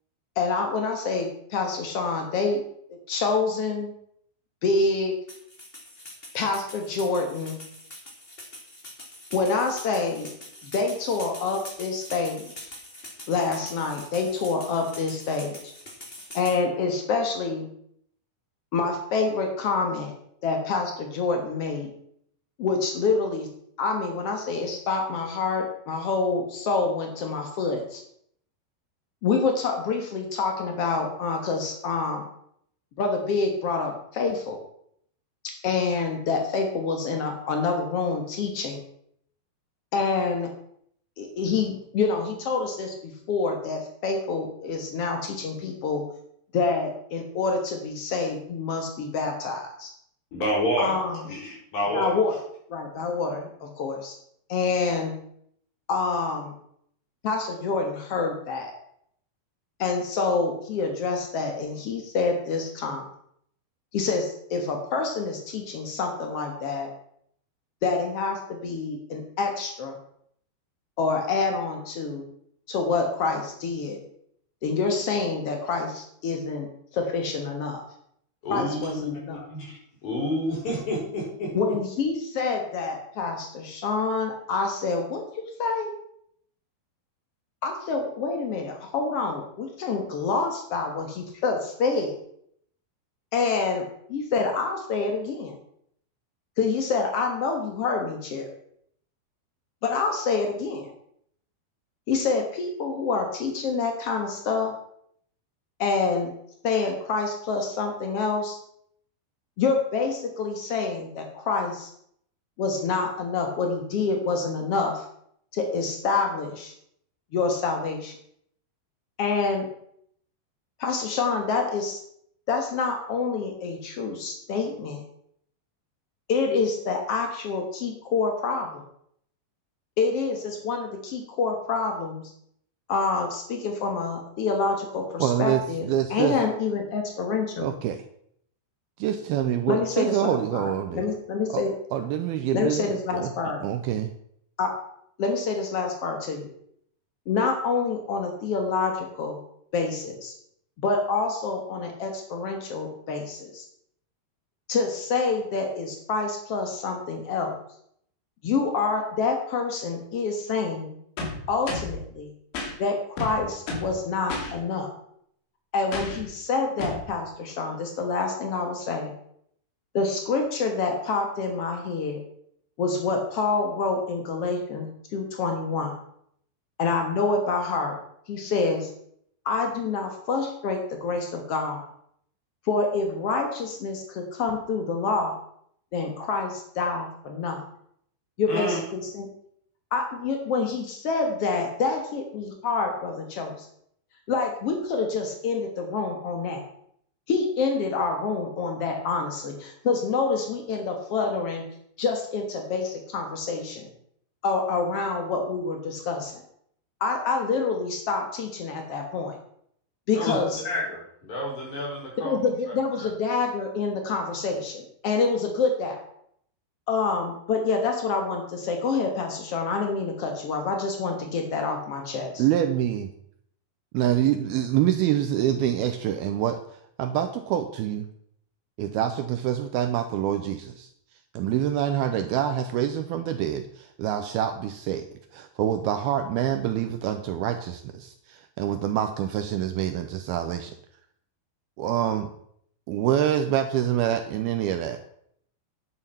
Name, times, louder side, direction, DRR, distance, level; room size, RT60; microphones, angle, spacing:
voice 1, 0.3-2.6 2.9-3.9 4.6-5.1 6.3-7.6 9.3-10.3 10.7-12.7 13.3-15.7 16.3-17.7 18.7-20.1 20.4-21.9 22.6-23.5 23.8-28.0 29.2-32.3 33.0-34.6 35.6-38.8 39.9-40.5 41.2-46.0 46.5-49.9 50.8-51.3 51.9-52.3 52.7-54.1 54.5-55.1 55.9-56.5 57.2-58.7 59.8-63.0 63.9-66.9 67.8-70.0 71.0-72.2 72.7-74.0 74.6-76.7 76.9-77.8 78.5-79.4 81.5-85.9 87.6-92.1 93.3-95.6 96.6-98.5 99.8-100.9 102.1-104.7 105.8-106.3 106.6-108.6 109.6-111.9 112.6-115.0 115.5-116.7 117.3-118.1 119.2-119.7 120.8-122.0 122.5-125.0 126.3-128.8 130.0-132.2 132.9-137.7 139.7-141.7 142.5-143.6 144.6-144.7 145.2-146.5 147.3-149.4 149.7-150.3 150.8-153.6 154.7-157.6 158.4-160.9 161.5-162.3 162.8-164.9 165.7-169.1 169.9-172.2 172.8-174.9 175.1-175.9 176.8-177.9 178.3-178.9 179.4-181.8 182.6-185.4 185.9-187.6 188.4-189.3 189.9-193.7 194.3-196.6 197.3-201.6 202.0-203.9 204.4-206.4 207.0-209.3 210.1-210.6 212.2-216.0 216.9-222.4, left 4 dB, 70° left, 3 dB, 1.4 m, -27 dB
sound 1, 5.3-16.6, left 1 dB, 20° left, 1.6 m, -44 dB
voice 2, 50.3-51.0 51.3-52.1 78.4-79.8 80.0-81.8 188.5-188.8 210.1-212.4 213.0-213.1, equal, 55° left, -3 dB, 6.4 m, -29 dB
voice 3, 135.2-136.4 137.6-138.0 139.0-141.1 141.5-141.6 141.9-143.3 143.6-144.1 222.4-223.1 223.9-226.6 227.0-228.1 228.8-230.9 231.3-235.0 235.3-240.7 241.8-242.3 242.9-245.0, right 11 dB, 80° right, 8 dB, 2.3 m, -26 dB
sound 2, 161.2-162.0 162.5-162.7 163.2-163.9 164.3-164.5 165.9-166.2 166.8-167.0, left 3 dB, 90° left, 4.8 m, -31 dB
11.0 x 9.5 x 5.7 m, 0.68 s
omnidirectional pair, 5.0 m